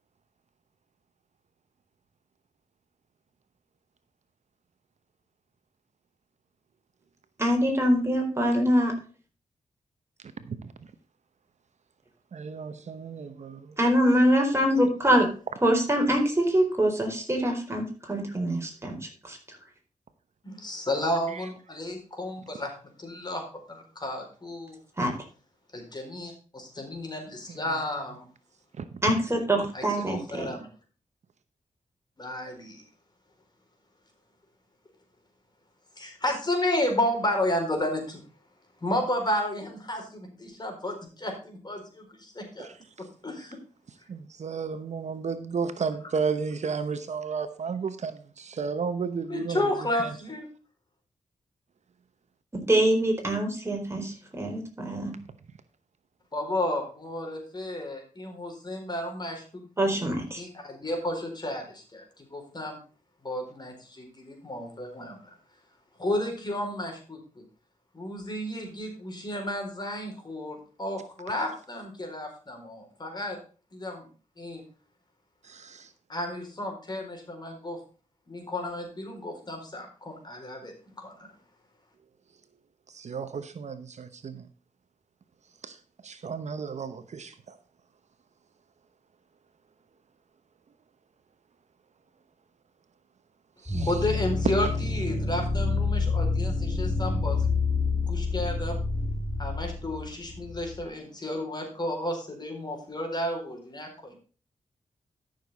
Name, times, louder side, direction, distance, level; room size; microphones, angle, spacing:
voice 1, 7.4-8.9 13.8-15.3 15.6-19.0 19.2-19.4 25.0-25.1 29.0-30.5 52.7-55.1 59.8-60.4, equal, 20° right, 4.2 m, -24 dB
voice 2, 12.3-13.7 28.8-28.9 42.6-42.7 44.1-49.6 75.5-75.9 82.9-84.4 85.6-85.8 86.0-87.5 93.6-93.9 94.6-94.7, right 5 dB, 65° right, 0.9 m, -33 dB
voice 3, 20.4-22.7 23.0-23.4 23.7-24.8 25.7-28.3 29.7-30.7 32.2-32.8 36.0-38.2 38.8-42.7 43.2-43.6 49.3-50.5 56.3-62.8 63.2-65.3 66.0-67.4 67.9-73.4 73.7-74.1 74.4-74.6 76.1-77.8 78.3-81.3 93.8-97.5 98.1-98.8 99.4-104.1, left 1 dB, 35° left, 4.2 m, -32 dB
sound 1, 93.7-100.8, left 3 dB, 5° left, 2.5 m, -28 dB
13.0 x 6.7 x 4.1 m
cardioid pair, 80°, 13 cm